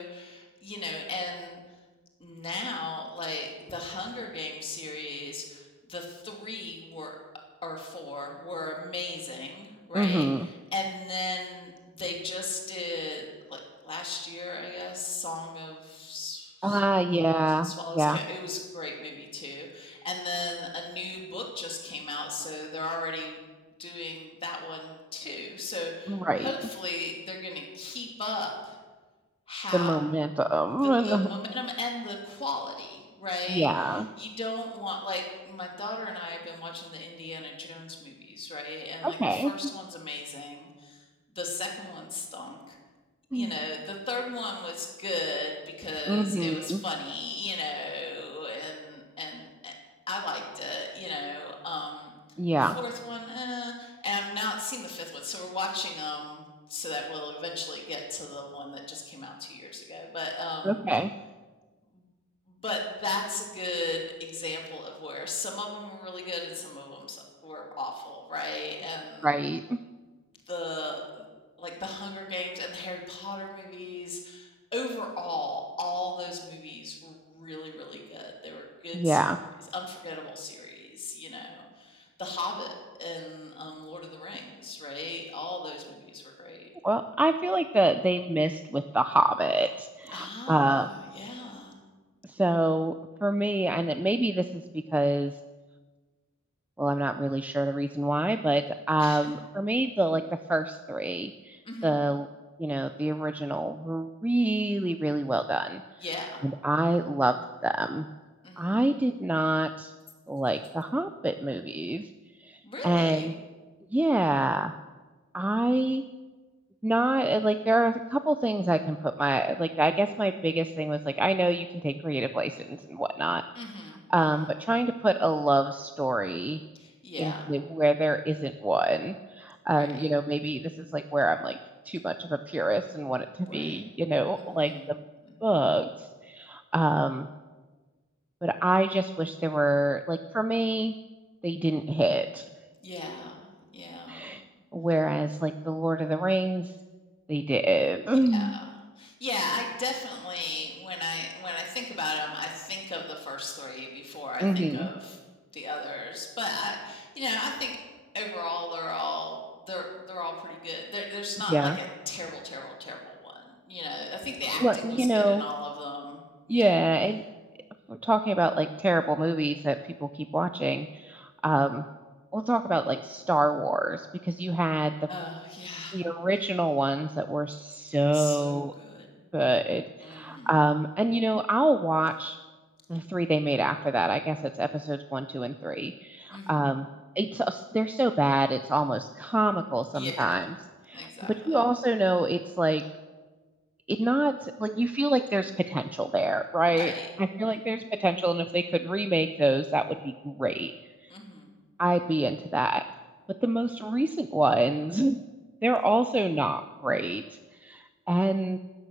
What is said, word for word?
you know, and now, like, the Hunger Games series, the three were, or four, were amazing, right? Mhm. And then they just did, like, last year, I guess, Song of S Ah, Wolves and yeah, Swallows, yeah. yeah, it was a great movie too, and then a new book just came out, so they're already doing that one too, so Right. hopefully they're gonna keep up The how momentum the and the the momentum and the quality, right? Yeah. You don't want like, my daughter and I have been watching the Indiana Jones movies, right? And, like, the Okay. first one's amazing, the second one stunk, you Mm. know, the third one was good because it was Mhm. funny, you know, and and, eh, I liked it, you know, um, the Yeah. fourth one, eh, and I've not seen the fifth one, so we're watching 'em so that we'll eventually get to the one that just came out two years ago, but, um Okay. but that's a good example of where some of 'em were really good and some of 'em s were awful, right? And Right. the like, the Hunger Games and the Harry Potter movies, overall, all those movies were really, really good. They were good Yeah. series, unforgettable series, you know? The Hobbit and, um, Lord of the Rings, right? All those movies were great. Well, I feel like that they've missed with The Hobbit, uh Ah, yeah. So, for me and it maybe this is because well, I'm not really sure the reason why, but, um, for me, the like, the first three, Mhm. the you know, the original were really, really well done, Yeah. and I loved them. Mhm. I did not like the Hobbit movies, Really? and Yeah, I not uh, like, there are a couple things I can put my like, I guess my biggest thing was, like, I know you can take creative license and whatnot, Mhm, um, mhm. but trying to put a love story Yeah. into where there isn't one, um, you Right. know, maybe this is, like, where I'm, like, too much of a purist and want it to Right. be, you know, like the Mhm, mhm. books, um but I just wish there were like, for me, they didn't hit. Yeah, yeah. Whereas, like, The Lord of the Rings, they did. Yeah. Yeah, I definitely when I when I think about 'em, I think of the first three before I think Mhm. of the others, but I you know, I think overall they're all they're they're all pretty good. There there's not, Yeah. like, a terrible, terrible, terrible one, you know? I think the Well, acting you was good in know all of them, you know? Yeah, and if we're talking about, like, terrible movies that people keep watching, um, we'll talk about, like, Star Wars because you had the Oh, yeah. the original ones that were So so good. good, Mhm. um, and, you know, I'll watch the three they made after that, I guess it's episodes one, two, and three, Mhm. um, it's s they're so bad, it's almost comical Yeah. sometimes, but you Exactly. also know it's, like it not like, you feel like there's potential there, right? Right. I feel like there's Mhm. potential, and if they could remake those, that would be great. Mhm. I'd be into that, but the most recent ones, they're also not great, and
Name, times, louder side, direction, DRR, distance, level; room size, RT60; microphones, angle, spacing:
voice 1, 0.0-1.6 2.2-7.2 7.6-23.4 23.8-28.8 29.5-30.0 30.8-41.0 41.3-42.8 43.3-49.7 50.1-52.1 52.6-56.4 56.7-60.8 61.9-62.0 62.5-69.3 70.5-71.2 71.6-79.2 79.7-82.7 83.0-86.7 90.1-91.8 99.0-99.3 101.6-102.0 106.0-106.5 108.4-108.9 112.6-113.3 123.5-124.4 126.7-127.5 129.7-130.0 133.4-133.8 134.4-134.9 135.4-135.5 142.8-144.4 148.3-155.2 155.5-157.8 158.1-166.9 175.1-176.0 178.1-179.1 180.0-180.5 186.3-186.8 189.9-190.5 190.9-191.6 196.8-197.1 197.5-197.9 201.1-201.5, left 2 dB, 25° left, 2 dB, 2.6 m, -36 dB
voice 2, 9.9-10.5 16.6-18.2 26.1-26.5 29.7-31.3 33.5-34.1 39.0-39.5 43.3-43.5 46.1-46.8 52.4-52.8 60.6-61.1 69.2-69.8 78.9-79.4 86.8-90.9 92.3-92.9 93.2-94.6 94.9-95.3 96.8-100.2 100.5-102.3 102.6-105.8 106.4-107.4 107.6-108.1 108.6-109.9 110.3-112.1 112.4-112.6 112.8-113.3 113.9-114.7 115.3-116.0 116.8-123.4 124.1-126.6 127.2-131.6 131.9-135.0 135.4-137.3 138.4-140.9 141.4-142.4 144.1-144.4 144.7-146.7 147.3-148.5 154.4-154.9 161.5-161.8 164.6-165.4 166.5-167.2 167.9-171.8 172.3-175.1 175.9-178.7 179.3-182.4 182.9-186.9 187.2-190.5 190.9-192.8 193.9-196.9 197.2-200.7 201.8-202.8 203.3-205.2 205.6-207.2 207.6-208.6, right 1 dB, 5° right, 9 dB, 0.4 m, -26 dB
16.0 x 13.0 x 6.4 m, 1.3 s
head